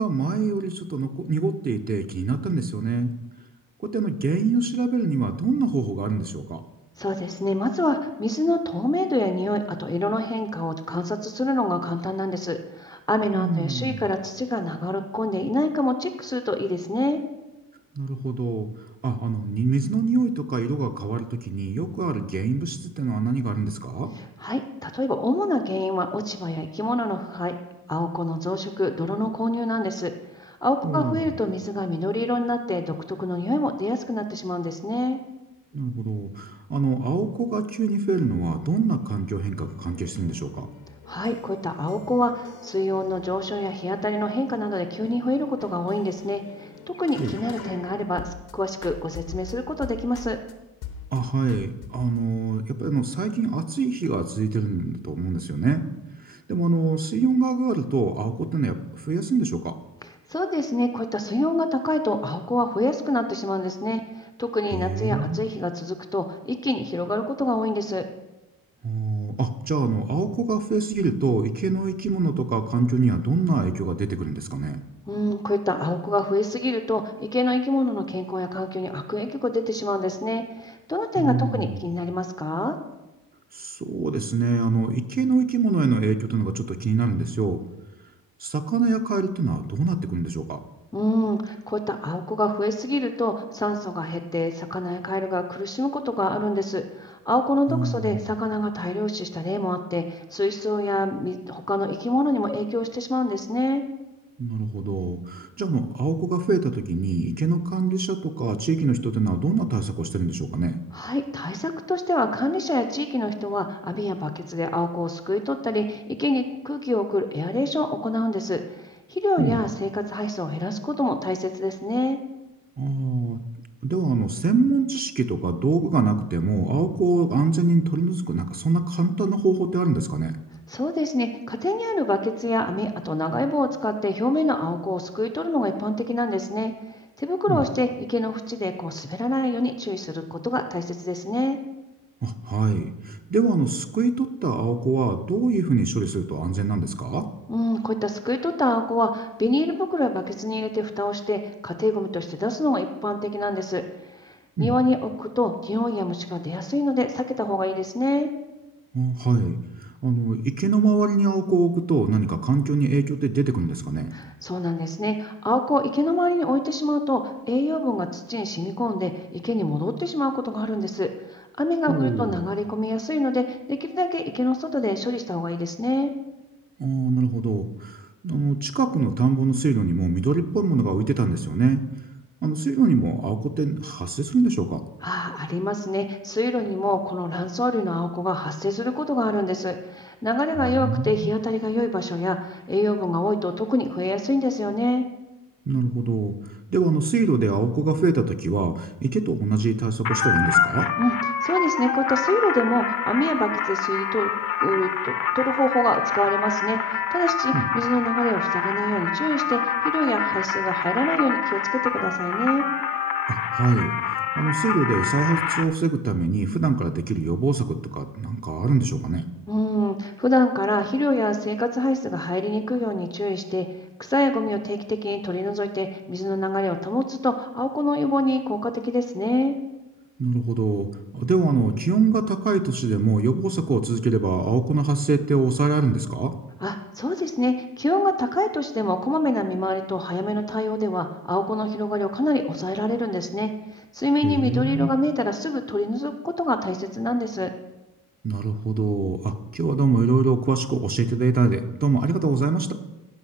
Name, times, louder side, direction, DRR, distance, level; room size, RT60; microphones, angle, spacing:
voice 1, 0.0-3.1 3.8-6.6 13.3-14.0 18.0-18.7 19.0-24.1 30.8-31.4 35.7-40.7 47.2-47.3 51.1-55.9 56.2-58.8 59.0-59.7 64.7-65.4 68.8-74.8 81.2-81.8 83.5-87.6 88.4-90.6 97.7-98.2 104.4-110.8 119.4-119.6 122.8-123.4 123.8-130.3 137.5-137.6 142.2-147.3 154.6-154.7 158.9-164.1 171.9-172.4 176.8-181.8 182.4-184.8 190.6-191.3 195.7-196.3 196.7-200.9 207.5-207.6 213.3-219.3 230.2-236.3 244.2-244.9 248.2-252.7, right 4 dB, 25° right, 7 dB, 0.7 m, -24 dB
voice 2, 7.0-17.2 24.1-27.5 27.9-30.1 30.4-35.2 41.1-50.4 60.3-68.0 75.1-82.8 90.9-103.8 110.9-122.2 130.7-141.6 147.5-153.8 154.1-158.3 164.1-176.1 185.0-195.0 201.0-201.1 201.4-204.3 204.6-212.6 219.5-229.6 236.6-247.5, left 1 dB, 10° left, 8 dB, 0.6 m, -25 dB
sound 1, 38.8-48.5 48.8-50.5 50.8-51.2 51.5-52.2, left 7 dB, 90° left, 1.3 m, -42 dB
sound 2, 200.0-215.6, left 10 dB, 65° left, 0.8 m, -25 dB
16.5 x 5.7 x 5.8 m, 1.0 s
cardioid pair, 140°, 36 cm